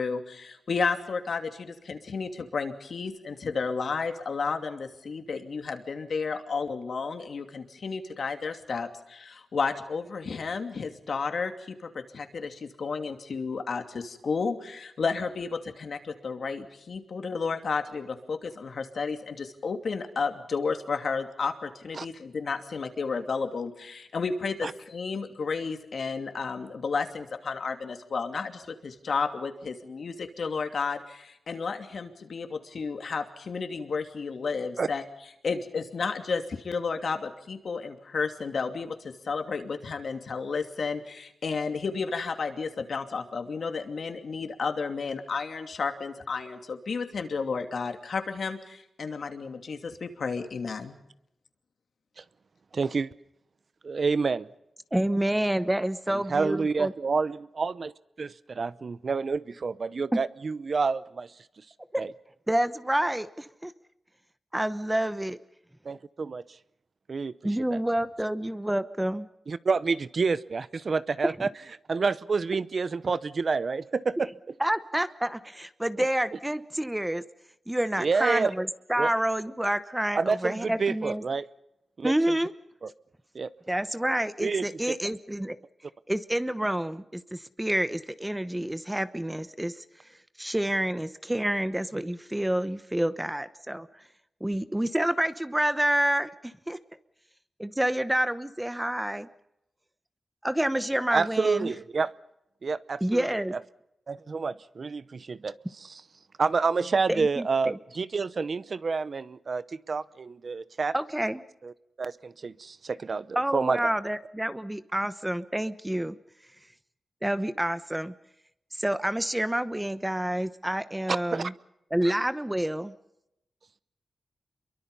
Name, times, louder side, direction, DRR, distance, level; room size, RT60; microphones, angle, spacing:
voice 1, 0.0-35.0 35.4-51.0, left 5 dB, 65° left, 6 dB, 2.7 m, -32 dB
voice 2, 52.7-53.1 53.8-54.5 56.1-57.9 58.2-61.6 62.0-62.1 65.8-66.4 67.1-67.3 67.7-67.8 69.5-71.5 71.9-74.3 78.0-78.5 79.0-79.1 80.1-81.5 82.0-82.1 82.8-82.9 83.3-83.5 84.4-84.7 101.1-102.1 102.6-103.6 104.1-105.6 105.8-106.0 106.4-110.9 111.6-111.7 112.0-113.9 121.1-121.5 122.0-122.1, right 4 dB, 50° right, 16 dB, 0.8 m, -28 dB
voice 3, 54.9-56.9 61.9-62.0 62.5-63.7 64.5-65.4 67.4-69.3 71.2-71.5 74.6-77.2 77.7-81.2 82.0-82.5 83.7-85.5 86.1-89.8 90.4-93.9 94.4-96.8 97.6-99.3 100.4-101.7 103.0-103.6 107.1-107.8 110.9-111.4 113.3-116.2 117.2-118.1 118.7-121.5 121.9-122.9, right 1 dB, 10° right, 12 dB, 1.0 m, -28 dB
27.5 x 23.0 x 5.5 m, 0.83 s
wide cardioid pair, 105°, 0 cm